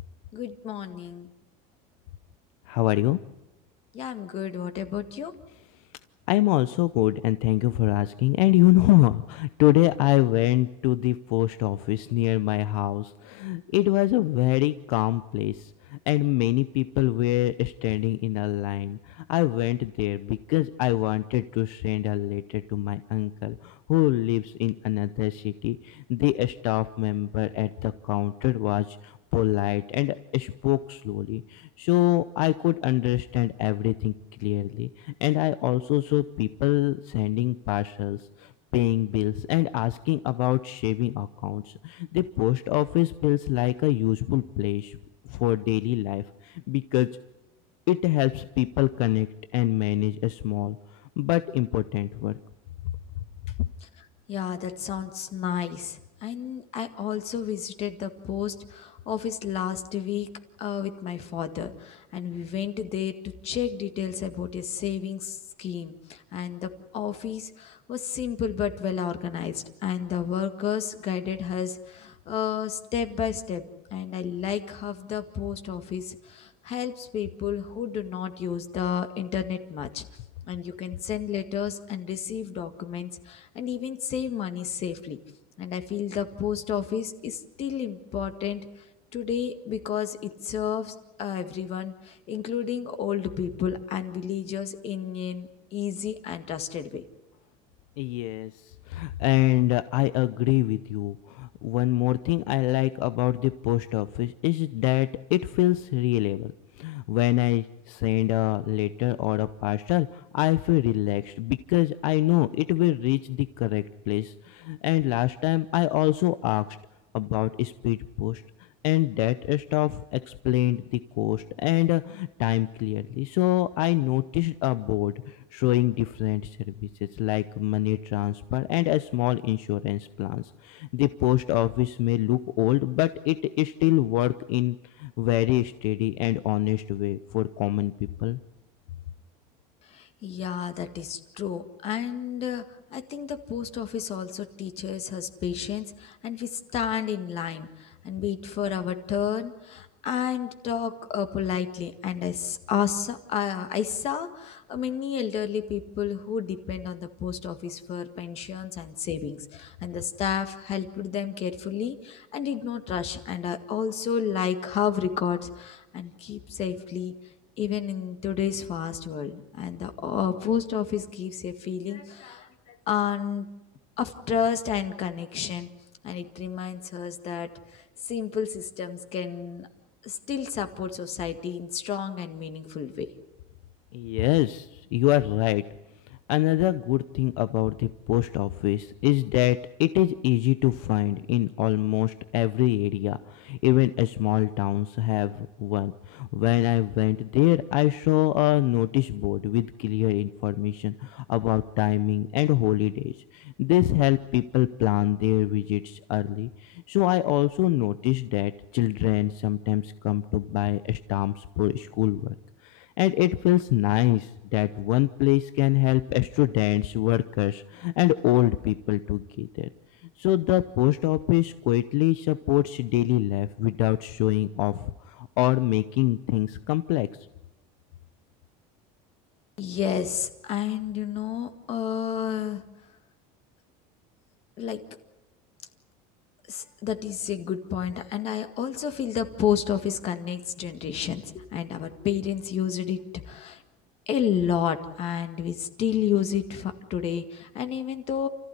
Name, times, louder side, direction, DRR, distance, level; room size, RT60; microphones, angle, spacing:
voice 1, 0.3-1.3 3.9-5.3 53.8-60.3 60.6-80.1 80.5-85.2 85.6-88.6 89.1-97.0 139.9-142.6 142.9-167.1 167.6-173.5 174.0-175.7 176.0-179.7 180.0-183.1 229.6-232.6 234.6-234.8 236.5-243.0 243.3-243.6 244.1-248.3, left 9 dB, 35° left, 9 dB, 1.9 m, -31 dB
voice 2, 2.7-3.2 6.3-34.1 34.4-45.0 45.3-47.1 47.9-49.3 49.5-50.8 51.2-52.3 98.0-106.5 106.8-116.8 117.1-118.4 118.8-137.9 138.2-138.4 183.9-185.6 186.3-212.3 212.6-219.7 220.2-227.1, left 17 dB, 90° left, 14 dB, 0.8 m, -25 dB
29.0 x 15.0 x 9.7 m, 1.0 s
cardioid pair, 170°, 17 cm